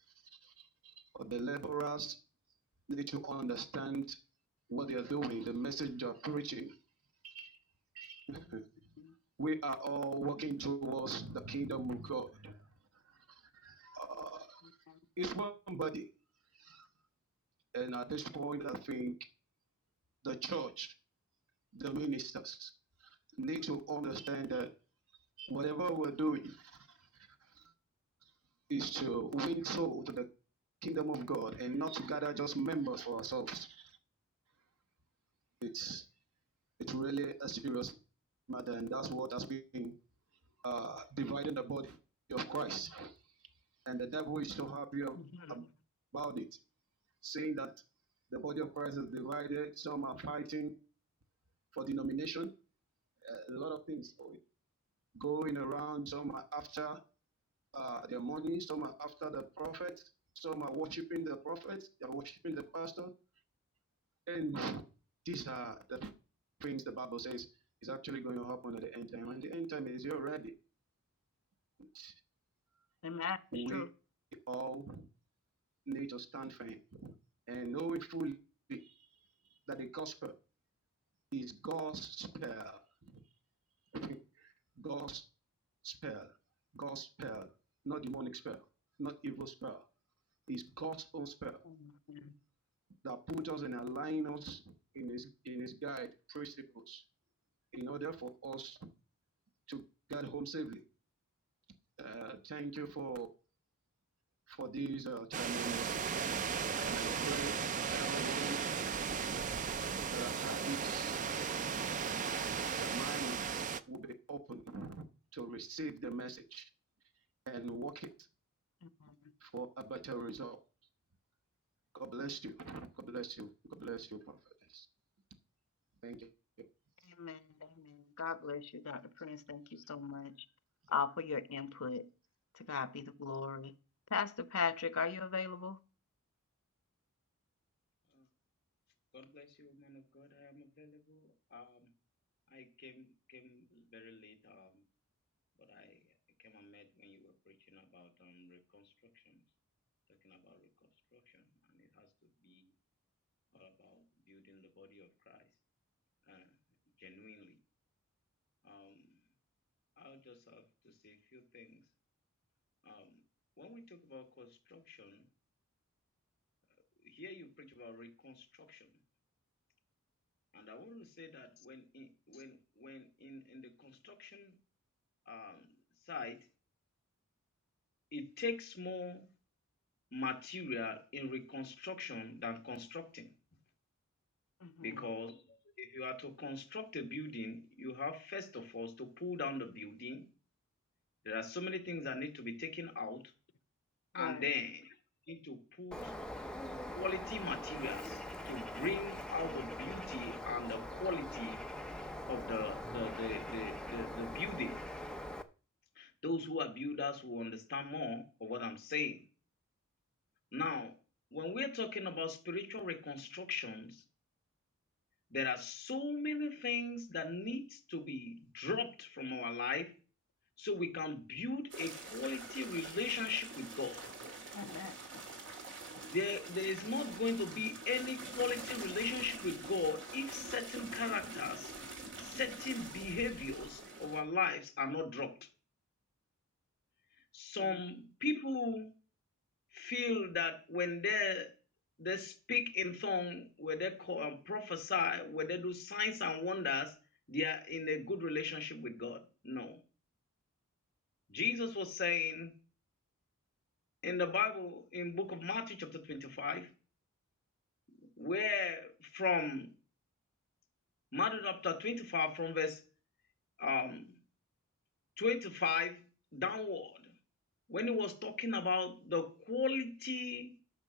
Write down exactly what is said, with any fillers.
But the laborers need to understand what they are doing, the message they are preaching. We are all working towards the kingdom of God. Uh, it's one body. And at this point, I think the church, the ministers, need to understand that whatever we're doing is to win souls to the kingdom of God and not to gather just members for ourselves. It's it's really a serious matter, and that's what has been uh, dividing the body of Christ. And the devil is so happy about it, saying that the body of Christ is divided. Some are fighting for denomination, a lot of things going around. Some are after uh, their money, some are after the prophet, some are worshiping the prophet, they are worshiping the pastor. And these are the things the Bible says is actually going to happen at the end time. And the end time is here already. Amen. We True. all need to stand firm and know it fully that the gospel is God's spell. God's spell. God's spell. Not demonic spell. Not evil spell. It's God's own spell that put us and align us in his in his guide principles in order for us to get home safely. Uh, thank you for for these uh, mind will be open to receive the message and work it for a better result. God bless you. God bless you. God bless you, prophetess. Thank you. Amen. Amen. God bless you, Doctor Prince. Thank you so much uh, for your input. To God be the glory. Pastor Patrick, are you available? Uh, God bless you, man of God. I am available. Um, I came came very late, um, but I came and met when you were preaching about um, reconstructions, talking about reconstruction, and it has to be all about building the body of Christ uh, genuinely. Um, I'll just have to say a few things. Um, when we talk about construction, uh, here you preach about reconstruction, and I want to say that when in, when when in in the construction um, site, it takes more material in reconstruction than constructing, mm-hmm. because if you are to construct a building, you have first of all to pull down the building. There are so many things that need to be taken out, right. and then you need to put quality materials to bring out the beauty and the quality of the the, the, the, the, the building. Those who are builders will understand more of what I'm saying. Now, when we're talking about spiritual reconstructions, there are so many things that need to be dropped from our life so we can build a quality relationship with God. There, there is not going to be any quality relationship with God if certain characters, certain behaviors of our lives are not dropped. Some people feel that when they they speak in tongues, when they call and prophesy, when they do signs and wonders, they are in a good relationship with God. No. Jesus was saying in the Bible, in book of Matthew chapter twenty-five, where from Matthew chapter twenty-five, from verse um, twenty-five downward, when he was talking about the quality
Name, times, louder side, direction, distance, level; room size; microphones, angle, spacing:
voice 1, 0.3-2.2 2.9-4.2 4.7-6.8 7.2-7.6 7.9-8.6 9.4-12.6 13.0-13.2 13.5-14.6 15.2-16.1 16.6-16.9 17.7-19.2 20.2-20.9 21.7-22.7 23.4-24.7 25.4-26.9 28.7-30.2 30.8-33.9 35.6-36.0 36.9-38.0 38.5-39.9 40.6-42.0 42.3-43.1 43.9-45.2 45.5-45.7 46.1-46.5 47.2-47.7 48.3-50.7 51.7-52.5 53.2-54.4 55.1-57.0 57.7-59.9 60.4-63.1 64.3-64.8 65.3-66.1 66.6-67.5 67.8-70.5 71.9-72.1 73.5-73.9 74.5-75.1 75.9-77.1 77.5-78.4 78.7-78.9 79.7-80.3 81.3-82.8 83.1-83.2 83.9-84.2 84.4-85.2 85.8-86.3 86.7-87.5 87.8-88.6 89.0-89.8 90.5-91.6 93.0-97.0 97.7-98.9 99.7-99.8 100.1-100.8 102.0-103.3 104.5-106.1 106.9-107.5 107.9-108.6 110.1-111.2 112.8-115.1 115.3-116.6 117.5-118.1 119.4-120.6 121.9-124.4 124.7-124.9 126.0-126.3 126.6-126.7, right 3 dB, 75° right, 0.9 m, -40 dB
voice 2, 73.0-73.9 92.1-92.3 127.2-127.4 127.8-129.6 129.9-130.3 130.9-132.1 132.7-133.7 134.1-135.8 184.6-185.1 194.2-194.4 224.5-224.9, left 5 dB, 80° left, 0.8 m, -38 dB
wind in the field in silent provinсial city, 105.3-113.8, right 6 dB, 35° right, 0.4 m, -36 dB
voice 3, 139.1-141.2 141.5-141.7 142.5-143.1 143.3-144.7 145.7-145.9 146.4-147.2 147.7-148.8 150.2-150.6 152.0-152.1 152.4-152.6 153.6-153.7 154.3-155.4 156.3-156.4 157.0-157.5 158.7-158.9 160.0-160.6 161.0-161.8 162.9-163.0 163.6-165.2 167.1-168.8 170.5-174.5 175.3-175.6 176.1-176.4 178.1-179.3 180.1-183.3 184.8-185.4 185.8-190.2 191.2-193.2 194.1-194.9 195.3-196.1 196.9-198.2 198.4-201.6 202.3-204.8 206.0-209.2 210.5-210.9 211.3-214.0 215.3-219.9 220.6-224.1 226.1-231.7 232.2-235.3 237.3-238.9 239.7-241.5 242.0-246.9 247.3-249.8 251.3-252.6 254.0-256.7 258.2-259.7 261.1-262.8 263.6-264.2 265.2-266.1 266.3-267.1 267.7-270.6, left 4 dB, 45° left, 1.7 m, -38 dB
Bird, 195.9-205.4, left 1 dB, 5° left, 0.6 m, -43 dB
sound 1, 221.7-234.2, right 3 dB, 55° right, 2.0 m, -46 dB
12.5 x 5.6 x 6.5 m
head